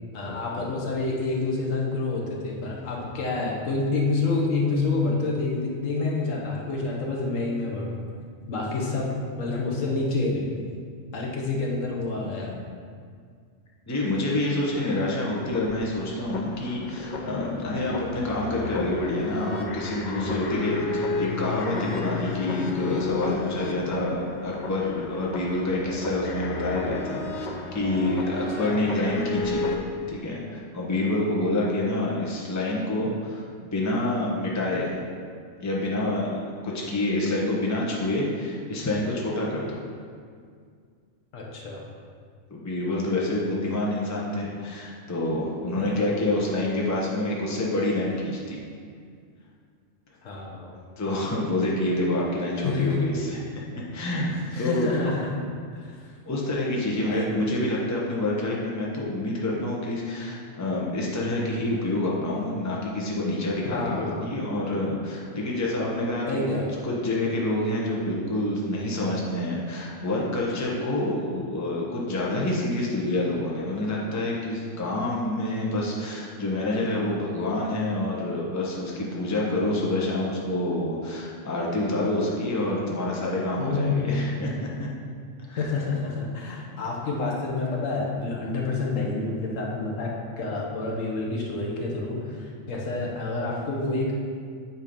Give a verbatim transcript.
हाँ, आपस में सब ए- एक दूसरे के साथ ग्रो होते थे, पर अब क्या है, कोई एक दूसरे को एक दूसरे को बढ़ते हुए देख देखना ही नहीं चाहता। हर कोई चाहता है बस मैं ही मैं बढ़ूं, बाकी सब मतलब उससे नीचे ही रहे। हर किसी के अंदर वो आ गया। जी, मुझे भी ये सोच के निराशा होती है, और मैं ये सोचता हूँ कि अ, अरे आप अपने काम करके आगे बढ़िए ना। आप किसी दूसरे व्यक्ति के, एक कहावत है पुरानी कि एक अ, सवाल पूछा गया था, अकबर और बीरबल का एक किस्सा है, उसमें बताया गया था कि अकबर ने एक लाइन खींची, ठीक है, और बीरबल को बोला कि ना इस लाइन को बिना मिटाए या बिना कुछ किए, इस लाइन को बिना छुए, इस लाइन को छोटा कर दो। अच्छा। तो बीरबल तो वैसे बुद्धिमान इंसान थे, तो उन्होंने क्या किया, उस लाइन के पास में एक उससे बड़ी लाइन खींच दी। हाँ। तो बोले कि देखो आपकी लाइन छोटी हो गई इससे। तो उस तरह की चीजें मैं भी मुझे भी लगता है अपने वर्क लाइफ में। मैं तो उम्मीद करता हूँ कि अ, इस तरह के ही उपयोग अपनाऊं, ना कि किसी को नीचा दिखाते हुए हाँ, ही। और अ, लेकिन जैसा आपने कहा कि सही कह रहे हो। कुछ कुछ जगह के लोग हैं जो बिल्कुल नहीं समझते हैं वर्क कल्चर को। अ, कुछ ज्यादा ही सीरियस ले लिया लोगों ने। उन्हें लगता है कि काम में बस जो मैनेजर है वो भगवान है, और बस उसकी पूजा करो सुबह शाम, उसको आरती उतारो उसकी, और तुम्हारा सारे काम हो जाएंगे। आपकी बात से मैं, पता है, मैं हंड्रेड परसेंट एग्री हूँ। जैसे आपने बताया, क- अकबर और बीरबल की स्टोरी के थ्रू, कैसा है, अगर आपको कोई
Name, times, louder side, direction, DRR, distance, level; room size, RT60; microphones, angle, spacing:
voice 1, 0.1-8.0 8.5-10.6 11.1-12.6 28.4-28.8 41.3-41.8 45.8-46.2 50.2-50.9 52.6-53.0 54.5-55.3 55.7-56.1 57.0-57.6 63.6-64.3 66.3-66.8 83.6-84.5 85.5-94.1, left 3 dB, 75° left, -1 dB, 1.3 m, -28 dB
voice 2, 13.9-29.7 30.1-35.0 35.6-39.8 42.5-48.6 51.0-53.4 53.7-54.9 56.3-66.2 66.8-84.9 85.5-85.6, left 1 dB, 15° left, -3 dB, 0.7 m, -27 dB
sound 1, 14.7-29.8, left 3 dB, 55° left, 0.5 m, -33 dB
8.1 x 2.8 x 5.2 m, 2.1 s
omnidirectional pair, 1.4 m